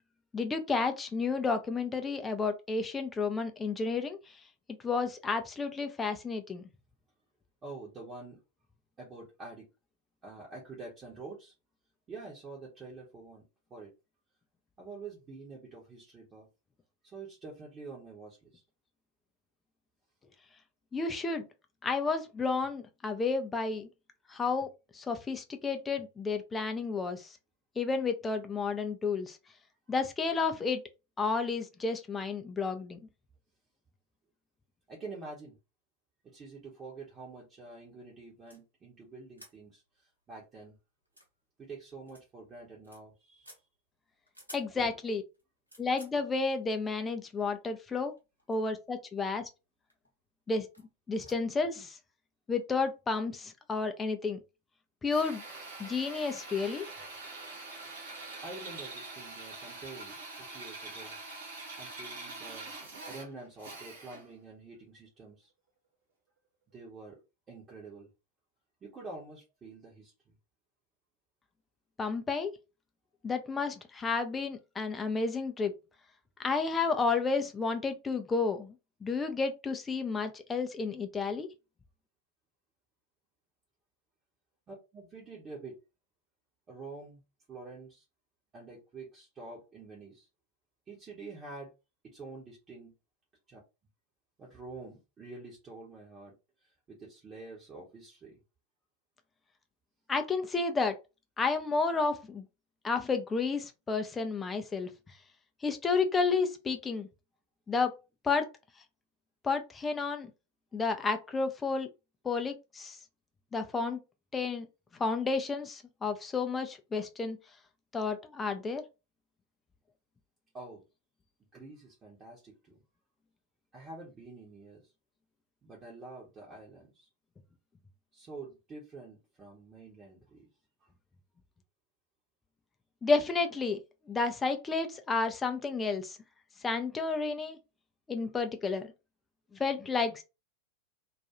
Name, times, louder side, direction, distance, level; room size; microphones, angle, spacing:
voice 1, 0.3-4.2 4.8-6.6 20.9-21.5 21.8-23.9 24.3-24.7 24.9-27.3 27.8-29.4 29.9-30.8 31.2-33.0 44.5-45.2 45.8-48.1 48.5-49.5 50.5-50.7 51.1-52.0 52.5-54.4 55.0-55.4 55.8-56.9 72.0-72.5 73.2-75.7 76.4-78.7 79.0-81.5 100.1-101.0 101.4-102.4 102.8-104.9 105.6-107.1 107.7-107.9 108.2-108.5 109.4-110.3 110.7-111.9 112.2-113.0 113.5-114.0 114.3-114.7 115.0-117.4 117.9-118.8 133.0-133.8 134.1-136.2 136.6-137.6 138.1-138.9 139.6-140.2, left 4 dB, 15° left, 0.4 m, -31 dB
voice 2, 7.6-8.4 9.0-9.6 10.2-11.5 12.1-13.4 13.7-13.9 14.8-16.5 17.0-18.6 34.9-35.6 36.2-40.7 41.6-43.5 44.7-45.0 58.4-61.2 61.8-62.7 63.1-65.5 66.7-67.2 67.5-68.1 68.8-70.1 84.7-85.8 86.7-87.2 87.5-88.0 88.5-90.3 90.9-91.7 92.1-92.9 93.5-93.6 94.4-96.3 96.6-98.3 120.5-120.8 121.5-122.8 123.7-124.9 125.6-127.1 128.1-130.5 130.8-130.9, right 3 dB, 25° right, 0.8 m, -47 dB
sound 1, 38.5-38.6 39.3-39.6 40.0-40.1 40.4-40.5 41.0-41.3 42.1-42.2 42.6-43.0 43.4-43.6 44.3-44.7 45.3-46.2 47.2-47.3 48.1-48.7 48.9-49.4 49.9-50.1 50.7-50.9 51.1-51.3, equal, 85° right, 0.8 m, -54 dB
Drill, 55.1-64.4, right 3 dB, 60° right, 1.0 m, -44 dB
2.4 x 2.3 x 2.8 m
figure-of-eight pair, 90°, 0 cm